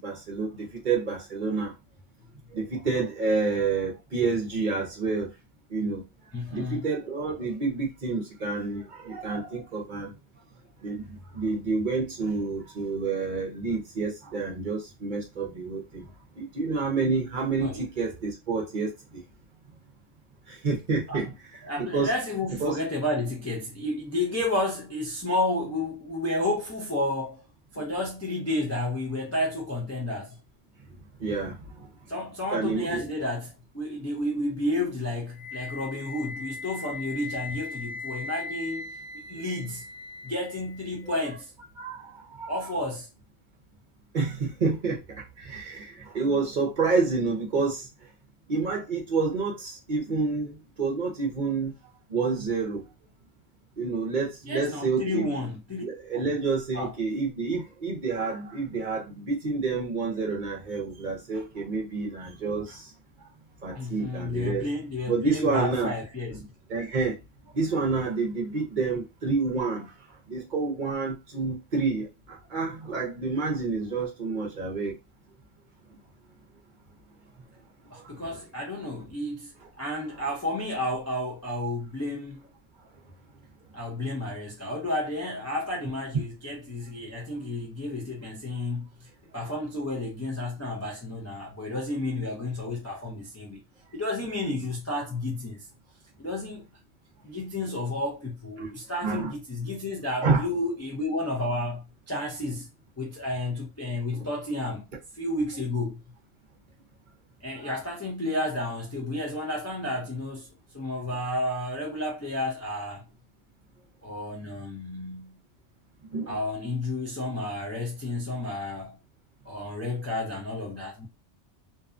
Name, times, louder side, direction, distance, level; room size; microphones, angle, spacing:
voice 1, 0.0-1.7 2.5-5.3 5.7-6.0 6.5-10.1 10.8-11.0 11.3-16.0 16.4-19.2 20.6-21.3 21.9-22.1 22.6-22.8 31.2-31.5 32.5-33.0 41.8-42.0 42.4-42.7 44.1-45.0 45.4-45.9 46.1-47.8 48.5-50.5 50.8-51.7 52.1-52.8 53.8-55.2 55.8-62.8 63.6-64.6 65.1-65.9 66.7-67.1 67.5-69.9 70.3-72.1 72.5-74.9 98.6-98.7 99.0-99.3 100.2-100.4 116.1-116.3, right 4 dB, 50° right, 0.7 m, -28 dB
voice 2, 6.3-6.9 17.6-17.8 21.1-21.3 21.6-27.5 27.7-30.4 32.1-38.9 39.3-39.8 40.2-41.5 42.5-43.1 54.4-55.8 56.1-56.3 56.7-56.9 63.7-66.4 77.9-82.5 83.7-93.6 93.9-95.7 96.2-96.6 97.2-102.7 103.0-104.9 105.1-106.0 107.4-110.5 110.7-113.1 114.0-115.4 116.3-119.0 119.4-121.1, left 1 dB, 25° left, 0.3 m, -31 dB
Wind instrument woodwind instrument, 35.3-41.3, left 3 dB, 70° left, 1.4 m, -39 dB
2.7 x 2.2 x 2.4 m
omnidirectional pair, 1.2 m